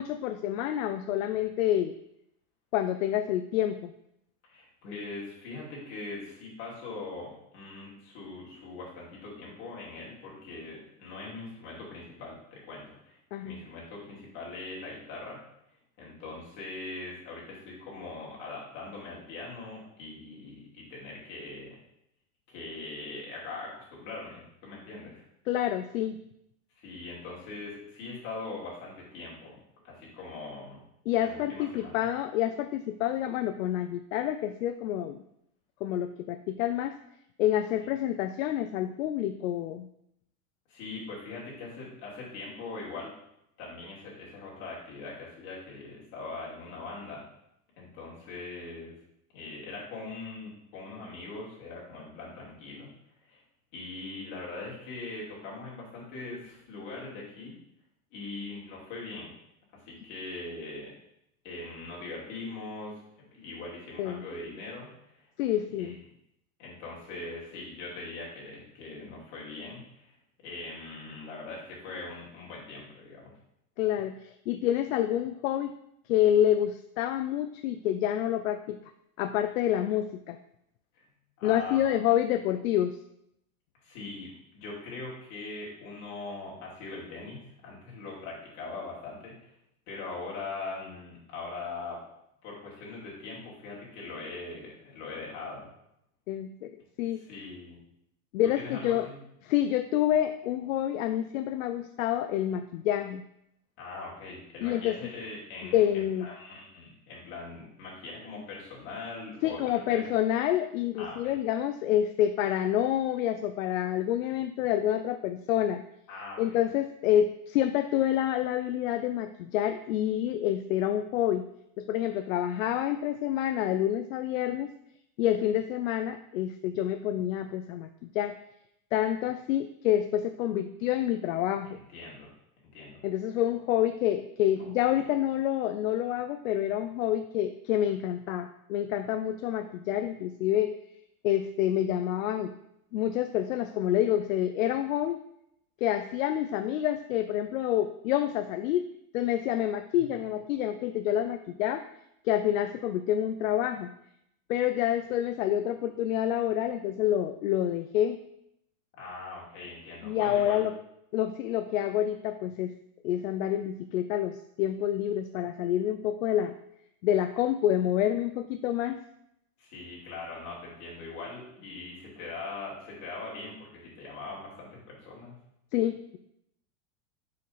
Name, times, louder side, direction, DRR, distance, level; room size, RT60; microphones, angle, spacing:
voice 1, 0.0-1.9 2.7-3.9 13.3-13.6 25.5-26.2 31.1-35.2 35.8-37.0 37.4-39.9 64.0-64.2 65.4-66.0 73.8-75.7 76.1-78.8 79.2-80.4 81.4-82.9 96.3-96.7 97.0-97.2 98.3-99.1 99.4-103.2 104.6-105.0 105.7-106.3 109.4-115.8 116.4-121.4 121.8-124.7 125.2-128.4 128.9-131.8 133.0-140.8 141.2-142.5 142.9-145.2 145.8-148.8 149.1-151.8 152.2-153.9 154.5-158.2 160.0-160.7 161.1-162.7 163.0-166.5 167.0-169.0 175.7-176.2, left 11 dB, 65° left, 9 dB, 0.5 m, -28 dB
voice 2, 4.5-13.2 13.4-15.4 16.0-21.8 22.5-25.2 26.8-29.6 29.8-30.8 31.2-32.1 40.7-43.1 43.6-47.2 47.8-48.9 49.3-52.9 53.3-53.4 53.7-57.5 58.1-59.3 59.7-60.9 61.4-64.9 65.8-65.9 66.6-70.2 70.4-73.3 81.4-81.8 83.8-89.4 89.9-92.0 92.4-95.7 97.1-97.8 98.6-99.2 103.8-109.6 109.9-110.1 110.9-111.3 116.1-116.6 131.7-132.3 132.7-133.0 134.6-135.0 150.0-150.1 159.0-160.7 169.6-175.4, left 3 dB, 35° left, -5 dB, 2.6 m, -41 dB
6.6 x 5.3 x 3.9 m, 0.78 s
supercardioid pair, 175°, 43 cm